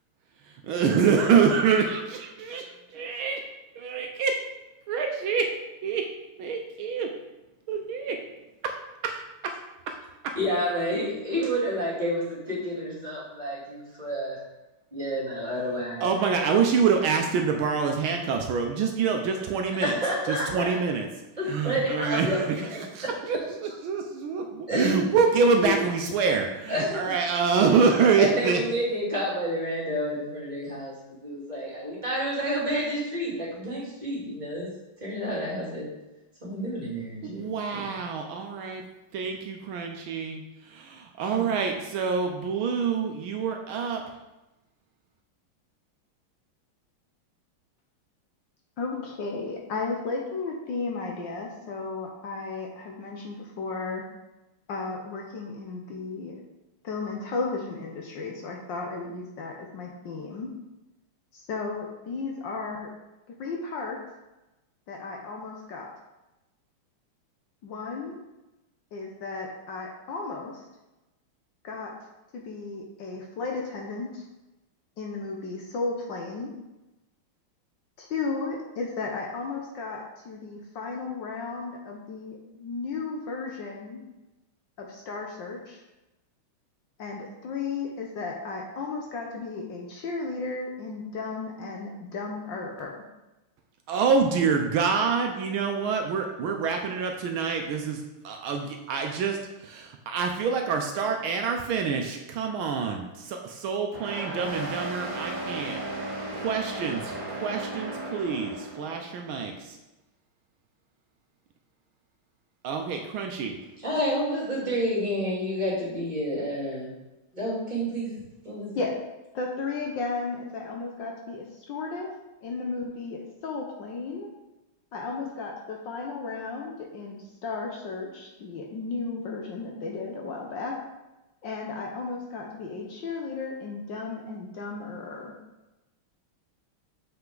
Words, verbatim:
Yeah, man, he, he would have like gave us a ticket or something like if uh yeah, no, Oh otherwise. my god, I wish you would have asked him to borrow his handcuffs for him. Just you know, just twenty minutes. Just twenty minutes. All right. We'll give him back when we swear. All right. And then we Uh, did get caught by the rando in front of their house because it was like we thought it was like a abandoned street, like a blank street, you know. It's, turns out that house had someone living in there and shit. Yeah. wow. All right. Thank you, Crunchy. All right. So, Blue, you are up. Okay, I was liking the theme idea. So I have mentioned before uh, working in the film and television industry, so I thought I would use that as my theme. So these are three parts that I almost got. One is that I almost got to be a flight attendant in the movie Soul Plane. Two is that I almost got to the final round of the new version of Star Search. And three is that I almost got to be a cheerleader in Dumb and Dumber. Oh dear God! You know what? We're we're wrapping it up tonight. This is uh, I just I feel like our start and our finish. Come on, so, Soul Plane, Dumb and Dumber. I can't. Questions, questions, please. Flash your mics. Okay, Crunchy. Okay, what was the three again? You got to be a. Uh, oh, can you please? What was it? Yes, the three again is I almost got to be a stewardess in the movie Soul Plane. I almost got to the final round in Star Search, the new version that they did a while back. And I almost got to be a cheerleader in Dumb and Dumber.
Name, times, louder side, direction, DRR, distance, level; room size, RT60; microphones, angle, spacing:
voice 1, 0.6-3.4 3.8-4.4 4.9-5.5 5.8-6.1 6.4-7.1 7.7-8.2 8.6-8.7 9.0-9.6 9.9-10.0 10.2-10.3 16.0-19.9 20.3-21.1 21.5-28.6 37.2-38.8 39.1-40.4 40.7-44.0 93.9-105.8 106.1-109.8 112.6-113.6, right 5 dB, 75° right, 3 dB, 1.4 m, -26 dB
voice 2, 10.3-14.4 14.9-16.4 19.8-20.8 21.4-22.4 23.0-23.1 24.7-24.9 25.6-25.8 26.7-27.1 28.2-30.9 31.2-34.7 35.0-35.9 36.4-37.9 41.2-41.5 113.8-116.9 117.3-118.1 118.4-118.7, equal, 20° right, -9 dB, 2.9 m, -29 dB
voice 3, 48.8-54.0 54.7-56.3 56.8-60.5 61.3-62.9 63.3-64.0 64.9-65.9 67.6-68.2 68.9-70.7 71.6-71.9 72.3-74.2 75.0-76.5 78.0-84.0 84.8-85.8 87.0-93.0 118.7-118.9 119.3-122.1 122.4-124.3 124.9-130.8 131.4-135.3, left 4 dB, 65° left, 0 dB, 1.4 m, -34 dB
sound 1, 103.9-109.0, right 1 dB, 40° right, 3.0 m, -35 dB
7.1 x 5.6 x 3.9 m, 1.0 s
omnidirectional pair, 2.4 m